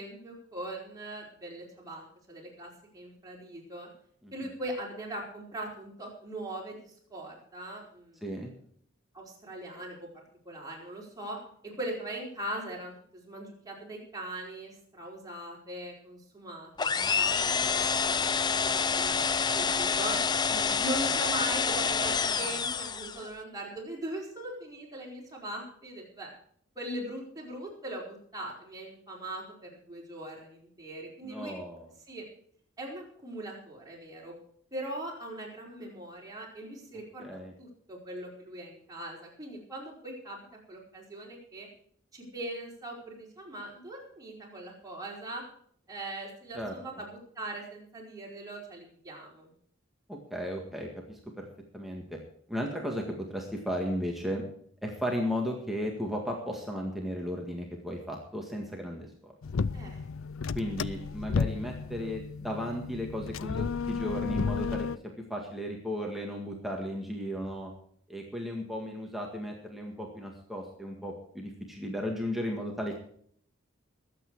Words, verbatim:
esempio con delle ciabatte, cioè delle classiche infradito, che lui Mh-mh. poi ave ne aveva comprato un tot nuove di scorta, Sì. mhmm, australiane, boh, particolari, non lo so, e quelle che aveva in casa eran tutte smangiucchiate dai cani, strausate, consumate, non si è mai "Dove dove sono finite le mie ciabatte?" Io ho detto: "Beh, quelle brutte, brutte le ho buttate." Mi ha infamato per due giorni interi. Quindi lui No. sì, è un accumulatore, è vero, però ha una gran memoria e lui si ricorda Okay. tutto quello che lui ha in casa. Quindi quando poi capita quell'occasione che ci pensa oppure dice: "Ah, ma dov'è finita quella cosa?" Ehm, se gliela son andata a Certo. buttare senza dirglielo, cioè litighiamo. Okay, okay, capisco perfettamente. Un'altra cosa che potresti fare invece, è fare in modo che tuo papà possa mantenere l'ordine che tu hai fatto senza grande sforzo. Eh. Quindi magari mettere davanti le cose che usa tutti i giorni in modo tale che sia più facile riporle, non buttarle in giro, no, e quelle un po' meno usate metterle un po' più nascoste, un po' più difficili da raggiungere in modo tale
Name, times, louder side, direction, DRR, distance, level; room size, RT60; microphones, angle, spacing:
voice 1, 0.0-3.9 4.3-6.8 7.1-8.2 9.1-11.4 11.6-18.3 18.6-20.2 20.8-26.3 26.7-31.5 32.1-32.2 32.8-34.4 34.7-40.4 40.7-41.7 42.1-45.4 45.9-49.5 59.7-60.0 60.9-61.0, right 1 dB, 20° right, -3 dB, 4.8 m, -40 dB
voice 2, 8.2-8.5 20.5-20.8 31.2-31.9 37.2-37.5 46.5-46.8 50.1-51.5 51.7-52.2 52.5-54.4 54.8-59.3 60.5-64.9 65.3-67.7 68.1-73.0, equal, ahead, -1 dB, 1.8 m, -35 dB
sound 1, 16.8-23.3, left 6 dB, 20° left, 0.4 m, -28 dB
sound 2, 59.4-65.0, left 5 dB, 80° left, 0.5 m, -33 dB
22.0 x 8.5 x 4.7 m, 0.62 s
head